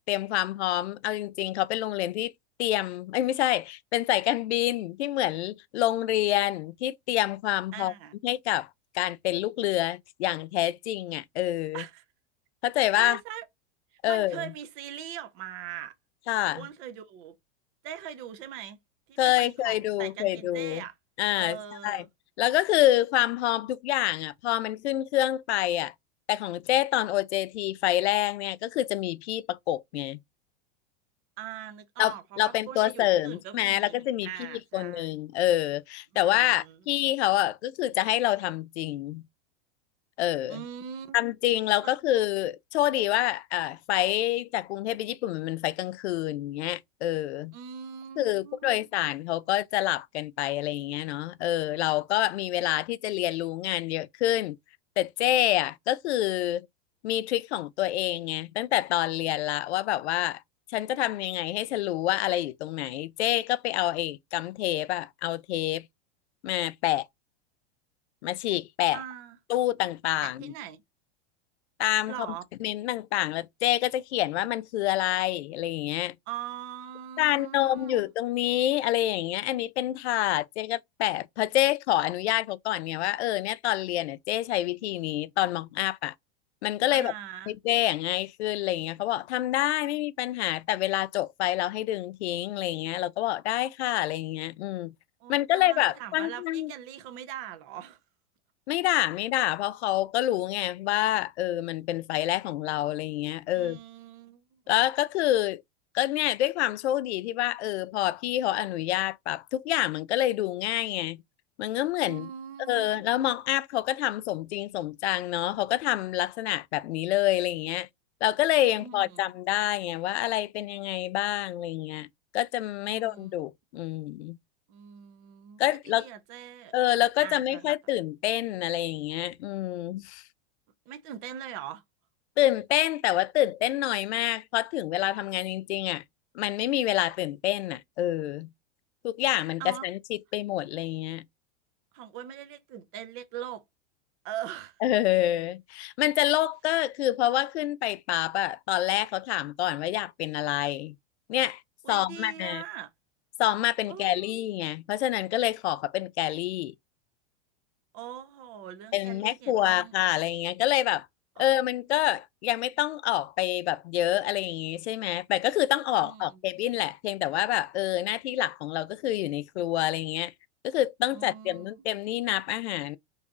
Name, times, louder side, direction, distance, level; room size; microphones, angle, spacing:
voice 1, 0.1-2.3 2.6-7.9 8.2-8.7 8.9-11.8 12.6-13.2 14.0-14.5 16.3-16.7 19.2-20.8 21.2-21.6 21.8-22.0 22.4-25.9 26.3-30.2 32.0-39.2 40.2-40.6 41.1-47.5 48.2-54.6 55.0-56.7 57.0-60.4 60.7-65.9 66.4-67.1 68.2-69.0 69.5-70.5 71.8-72.3 72.6-76.2 77.2-86.1 86.6-87.1 87.5-94.9 95.3-96.7 98.7-103.8 104.7-105.6 105.9-111.2 111.6-112.3 112.7-117.9 118.2-122.1 122.3-124.4 125.6-126.1 126.7-130.2 132.4-136.0 136.3-138.5 139.0-141.2 144.8-151.0 151.3-151.6 151.9-152.6 153.4-156.7 158.9-161.1 161.4-170.3 170.6-173.0, left 14 dB, 85° left, 0.5 m, -27 dB
voice 2, 7.7-8.1 11.7-12.0 13.0-13.4 14.1-15.9 16.5-17.3 17.8-18.8 19.1-20.9 21.4-22.1 31.4-34.0 34.2-35.1 36.3-36.7 40.5-41.2 47.5-48.8 68.9-69.4 70.2-70.8 72.1-72.4 76.3-78.1 86.9-87.5 95.2-98.0 103.5-104.4 112.0-113.0 118.7-119.2 122.9-123.3 124.7-126.7 127.2-127.7 130.9-131.8 139.6-139.9 141.9-143.6 144.2-144.8 151.8-152.9 153.9-154.3 157.9-159.9 161.4-161.5 166.0-166.4 171.1-171.7, right 10 dB, 40° right, 0.7 m, -41 dB
3.1 x 2.6 x 3.5 m
supercardioid pair, 135°, 32 cm